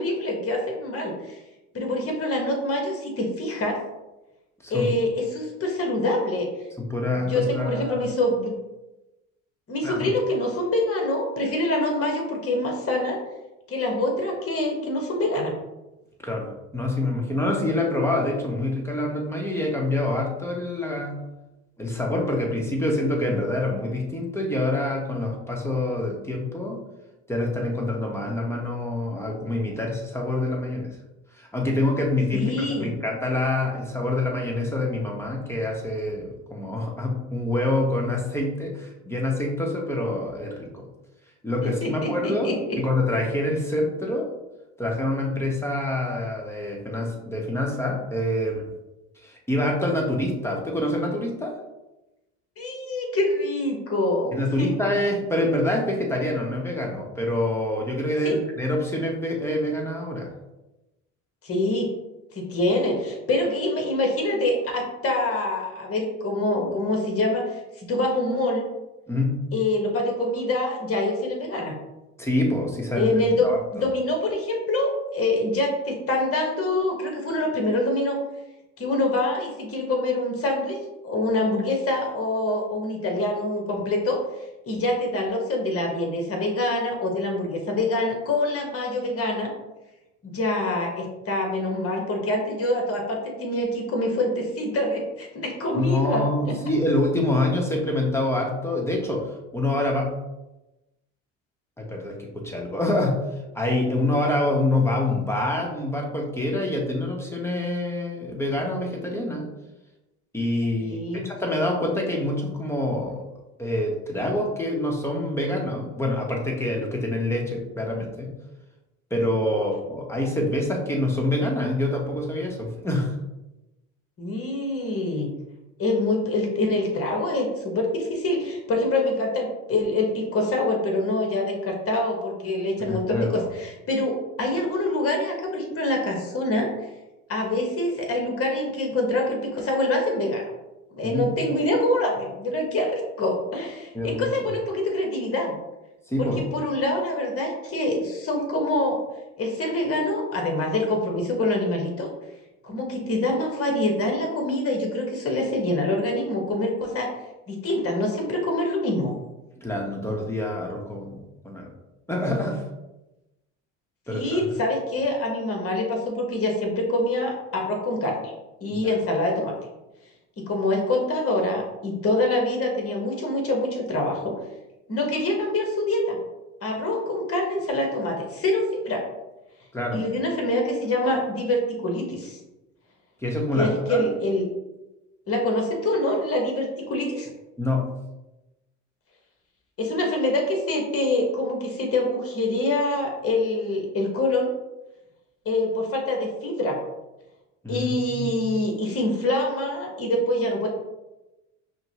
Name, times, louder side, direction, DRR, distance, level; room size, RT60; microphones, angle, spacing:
voice 1, 0.0-1.4 1.7-3.8 4.7-6.5 7.1-8.5 9.7-13.2 13.7-15.5 32.3-33.0 41.6-42.8 52.6-54.7 58.2-58.4 61.4-61.9 62.3-68.7 69.5-71.7 73.0-78.2 78.8-84.2 84.7-89.5 90.2-96.6 110.8-111.2 119.5-119.7 124.2-125.3 125.8-136.7 137.3-140.4 141.0-145.6 146.2-149.0 149.4-152.1 152.6-157.1 157.5-159.1 164.1-168.3 168.6-169.5 170.4-174.3 174.9-176.2 176.6-179.0 179.9-182.4 183.5-184.5 185.3-187.3 189.8-194.5 195.4-196.8 197.7-200.7, left 1 dB, 35° left, 2 dB, 1.2 m, -25 dB
voice 2, 6.8-8.0 9.8-10.1 16.2-21.2 21.8-26.8 27.3-30.9 31.3-40.8 41.4-42.5 42.8-44.3 44.8-48.7 49.2-51.6 54.3-60.3 69.1-69.5 72.2-73.8 95.7-100.2 101.8-103.2 103.5-109.5 110.3-113.2 113.6-118.4 119.1-123.1 132.8-133.4 141.0-141.4 143.9-144.5 146.1-146.4 159.6-161.7 162.1-162.6 164.1-164.5 168.7-168.8 179.7-180.1 183.2-184.0 187.6-187.9 197.6-198.4, left 1 dB, 5° left, 0 dB, 0.9 m, -26 dB
5.5 x 2.2 x 2.8 m, 0.99 s
hypercardioid pair, 70°, 39 cm